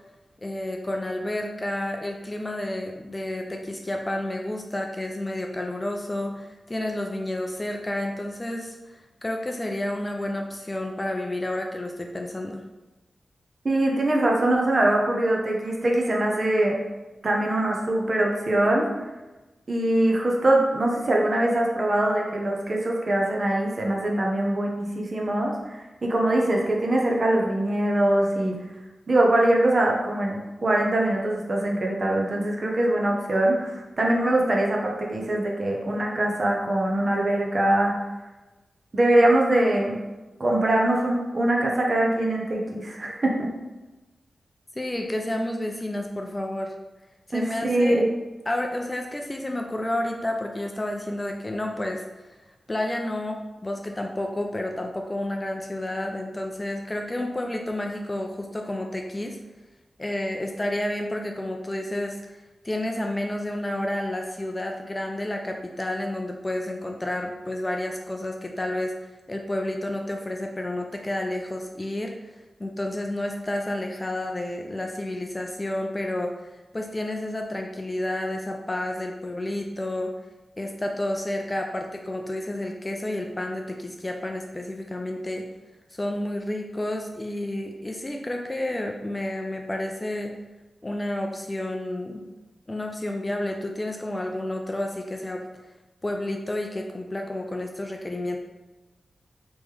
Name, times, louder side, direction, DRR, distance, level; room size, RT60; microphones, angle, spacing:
voice 1, 0.4-12.6 44.8-46.7 47.3-48.0 48.5-52.3 52.7-59.4 60.0-62.2 62.6-76.5 76.7-80.1 80.6-85.5 85.9-90.3 90.8-92.3 92.7-95.4 96.0-98.4, left 1 dB, 20° left, 2 dB, 0.3 m, -30 dB
voice 2, 13.6-16.7 17.2-18.9 19.7-28.5 29.1-38.1 38.9-40.0 40.4-43.5 47.3-48.1, right 1 dB, 40° right, -1 dB, 0.7 m, -23 dB
3.5 x 3.0 x 3.2 m, 1.1 s
wide cardioid pair, 110°, 0 cm